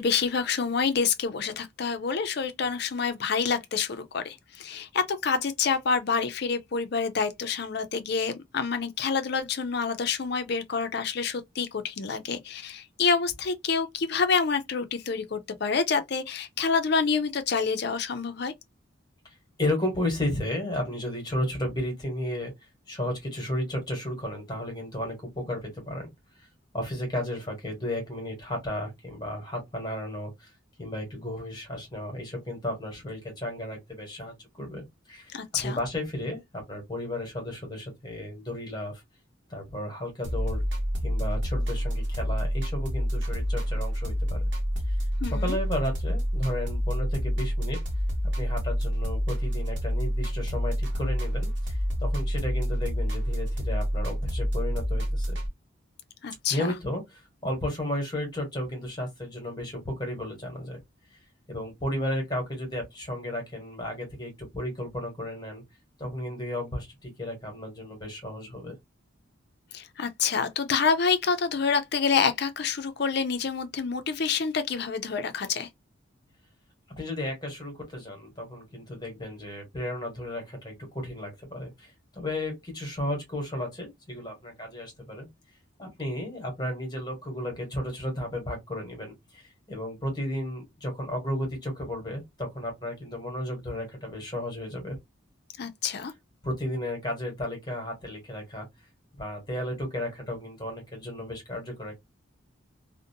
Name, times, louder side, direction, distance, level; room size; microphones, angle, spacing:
voice 1, 0.0-18.5 35.3-35.8 45.2-45.6 56.2-56.6 69.7-75.7 95.6-96.1, left 5 dB, 50° left, 0.5 m, -27 dB
voice 2, 19.2-26.1 26.4-26.5 26.7-30.5 30.8-39.0 39.5-40.6 41.0-44.4 44.9-45.0 45.4-47.8 48.4-55.4 56.5-60.8 61.1-61.2 61.5-65.6 66.0-68.7 77.0-85.3 85.8-95.0 96.4-98.7 99.2-102.0, left 1 dB, 20° left, 1.2 m, -33 dB
sound 1, 40.2-55.5, equal, 55° right, 0.9 m, -28 dB
2.5 x 2.1 x 2.6 m
head